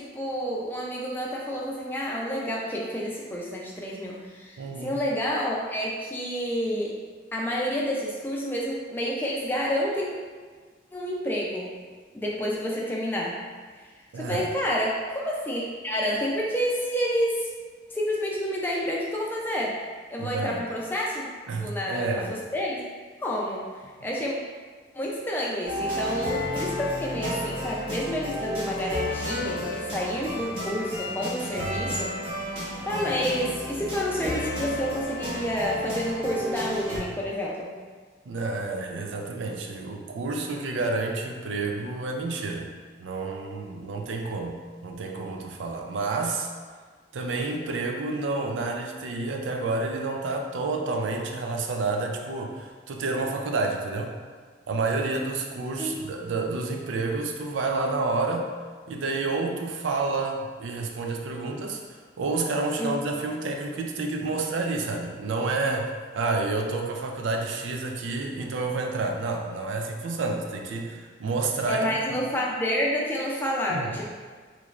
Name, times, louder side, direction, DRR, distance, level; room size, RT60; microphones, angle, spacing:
voice 1, 0.0-6.9 7.3-10.1 10.9-11.7 12.1-13.4 14.2-17.5 17.9-19.8 20.1-21.3 21.6-22.8 23.2-23.6 24.0-24.4 24.9-32.1 32.8-37.7 55.8-55.9 62.8-62.9 71.7-74.1, equal, 10° left, -4 dB, 0.4 m, -29 dB
voice 2, 4.6-5.0 14.1-14.5 20.2-20.6 21.5-22.3 38.3-42.7 43.0-46.5 47.1-54.1 54.7-58.5 58.9-71.8 72.1-72.2 73.7-73.9, right 3 dB, 85° right, 2 dB, 0.4 m, -29 dB
sound 1, 25.6-37.0, left 1 dB, 30° right, 0.8 m, -32 dB
3.2 x 3.0 x 2.4 m, 1.5 s
head